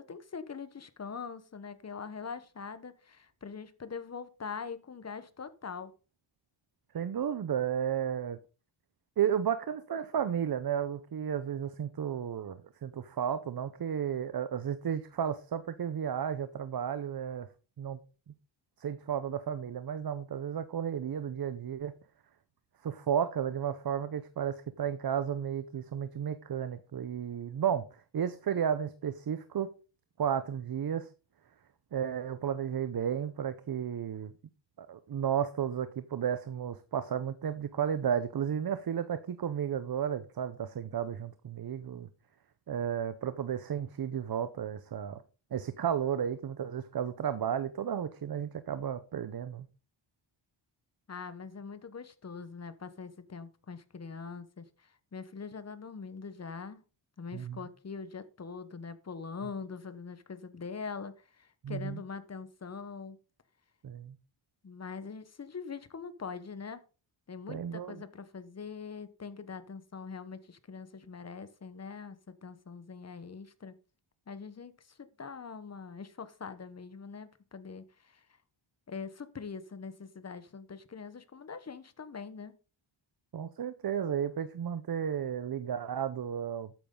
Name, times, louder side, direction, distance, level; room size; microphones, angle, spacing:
voice 1, 0.0-5.9 51.1-56.8 57.2-63.2 64.6-66.8 67.3-73.7 74.3-78.3 78.9-82.6, left 5 dB, 30° left, 1.2 m, -43 dB
voice 2, 6.9-8.4 9.2-17.5 17.8-18.0 18.8-21.9 22.8-27.8 28.1-29.7 30.2-31.1 31.9-34.3 34.8-42.1 42.7-45.2 45.5-49.7 57.3-57.6 61.6-62.0 63.8-64.1 67.5-68.0 83.3-86.7, right 8 dB, 45° right, 0.8 m, -33 dB
12.5 x 9.2 x 3.9 m
wide cardioid pair, 120°, 49 cm